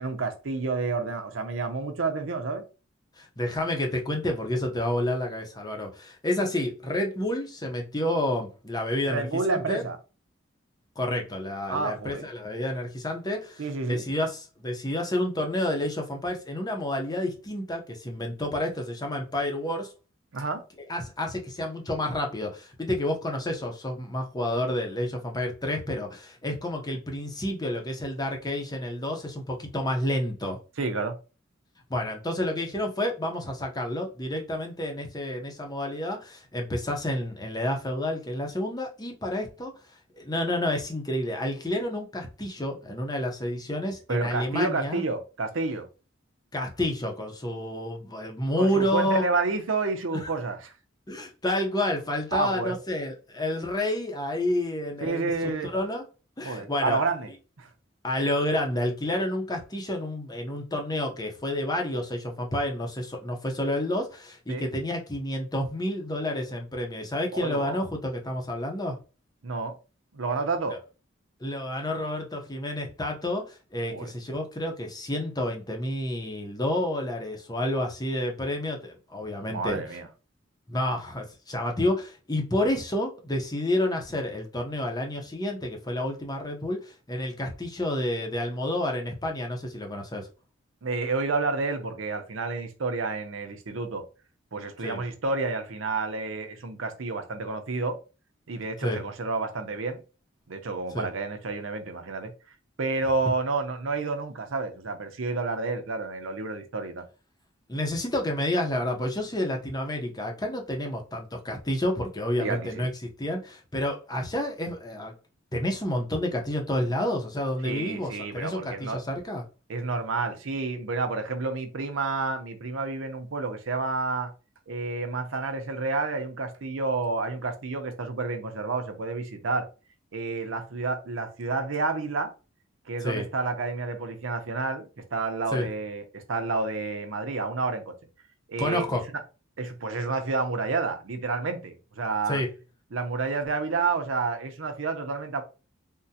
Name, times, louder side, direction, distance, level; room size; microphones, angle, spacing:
voice 1, 0.0-2.6 9.1-10.0 11.7-12.3 13.6-14.0 20.3-20.6 30.8-31.1 44.1-45.8 48.6-50.7 52.3-52.7 55.0-55.7 56.4-57.3 57.6-57.7 64.5-64.7 67.3-67.8 69.4-69.7 70.1-70.8 73.9-74.1 79.5-80.1 90.8-94.0 94.5-98.0 98.5-100.0 100.5-102.3 102.8-107.0 112.4-112.9 117.6-119.0 119.7-124.3 124.7-129.7 130.1-132.3 132.9-137.9 138.5-138.9 139.6-142.4 142.9-145.4, right 3 dB, 80° right, 0.7 m, -29 dB
voice 2, 3.2-9.8 11.0-19.9 20.9-30.6 31.9-39.7 40.2-45.0 46.5-49.3 50.1-50.3 51.1-56.0 56.4-57.0 58.0-69.0 71.4-79.8 80.7-90.3 94.8-95.0 98.8-99.0 100.9-101.1 107.7-115.1 115.5-119.4 133.0-133.2 135.5-135.7 138.6-139.1 142.3-142.5, left 1 dB, 20° left, 0.7 m, -29 dB
3.6 x 2.1 x 2.7 m
head